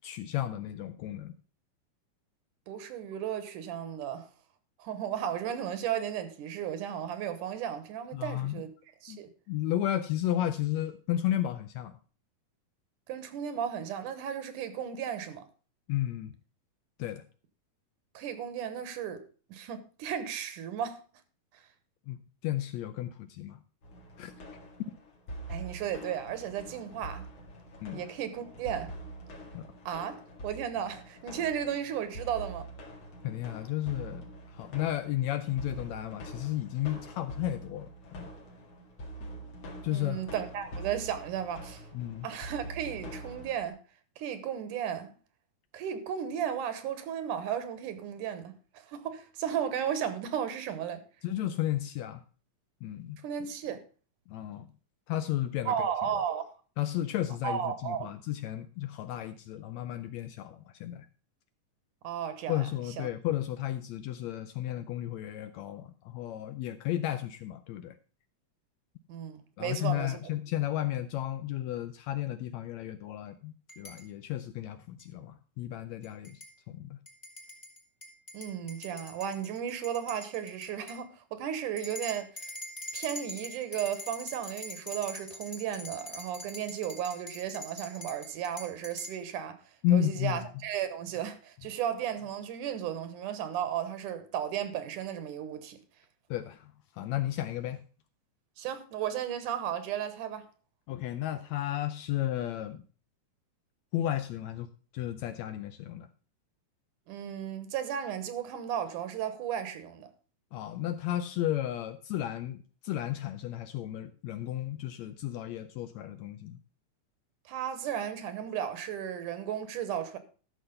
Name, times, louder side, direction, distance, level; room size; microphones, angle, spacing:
voice 1, 0.0-1.3 8.1-8.6 9.1-9.2 9.5-12.0 15.9-16.3 17.0-17.2 22.1-23.6 24.2-24.3 27.8-28.0 29.5-29.7 33.2-38.3 39.8-40.2 41.9-42.3 51.2-52.2 52.8-53.2 54.3-54.7 55.1-55.7 56.8-61.1 62.5-67.9 69.6-76.4 76.7-77.0 89.8-90.4 96.3-97.8 100.9-102.8 103.9-104.7 104.9-106.1 110.5-116.6, left 12 dB, 80° left, 1.6 m, -33 dB
voice 2, 2.7-4.3 4.8-8.7 9.0-9.3 13.1-15.5 18.1-19.2 19.5-21.0 25.5-27.3 27.9-28.9 29.9-30.2 30.4-32.7 39.9-41.8 42.2-43.8 44.2-45.2 45.7-51.0 53.2-53.8 55.7-56.5 57.4-58.1 62.0-62.7 63.0-63.1 69.1-70.2 78.3-82.5 82.9-89.6 89.9-95.8 98.6-100.4 107.1-110.1 117.5-120.2, right 9 dB, 80° right, 2.6 m, -34 dB
sound 1, 23.8-43.7, right 1 dB, 55° left, 2.8 m, -45 dB
sound 2, 73.7-74.0 75.0-75.1 76.0-76.5 77.1-81.0 81.8-89.2, equal, 20° left, 1.8 m, -44 dB
12.5 x 6.3 x 5.2 m
omnidirectional pair, 3.6 m